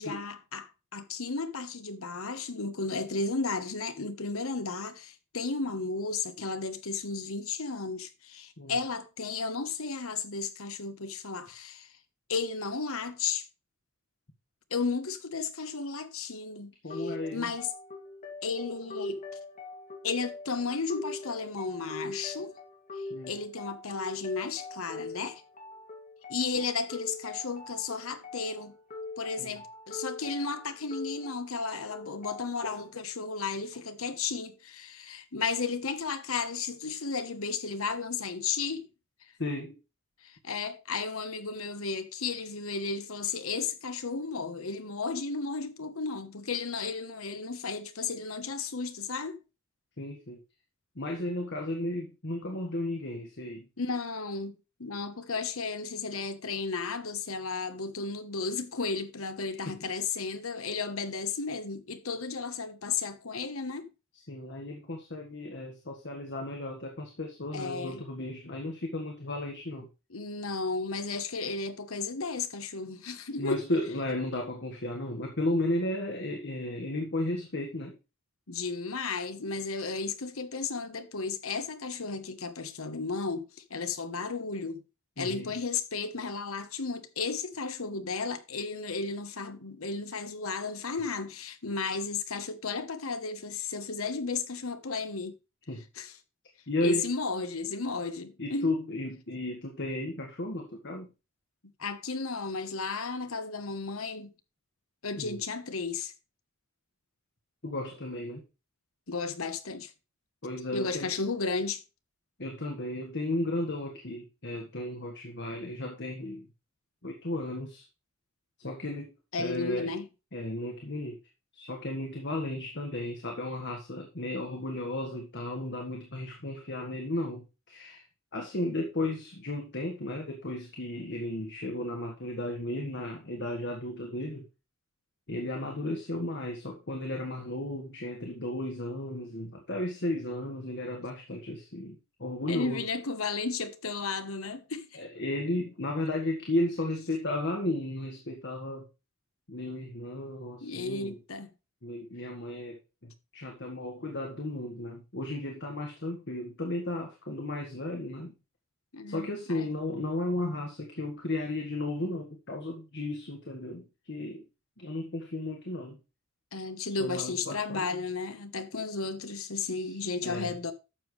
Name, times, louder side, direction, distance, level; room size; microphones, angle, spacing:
voice 1, 0.0-11.9 12.3-13.5 14.7-17.7 18.4-19.2 20.0-22.5 23.0-25.4 26.3-28.7 29.2-38.9 40.2-49.4 53.8-54.5 54.8-63.9 67.5-68.0 70.1-73.6 78.5-84.8 85.2-95.3 96.0-96.1 96.8-98.7 101.8-104.3 105.0-106.1 109.1-109.9 110.7-111.8 119.3-120.1 142.5-145.0 150.6-151.5 158.9-159.7 166.5-170.7, left 4 dB, 80° left, 1.2 m, -34 dB
voice 2, 16.8-17.5 23.1-23.4 29.4-29.5 39.4-39.8 50.0-50.4 51.0-53.7 59.5-59.7 64.3-69.9 73.4-77.9 85.2-85.5 95.7-95.9 96.7-97.1 98.4-101.1 105.2-105.4 107.6-108.4 110.4-111.1 112.4-116.5 117.0-117.8 118.6-119.9 120.3-121.2 121.5-128.0 128.3-134.4 135.3-142.8 144.9-148.8 149.5-151.2 151.8-158.3 159.1-164.4 164.8-166.0 167.0-167.8 169.7-170.0 170.2-170.5, left 1 dB, 55° left, 1.6 m, -34 dB
sound 1, 16.9-32.9, left 3 dB, 40° left, 2.5 m, -43 dB
11.5 x 7.3 x 3.2 m
head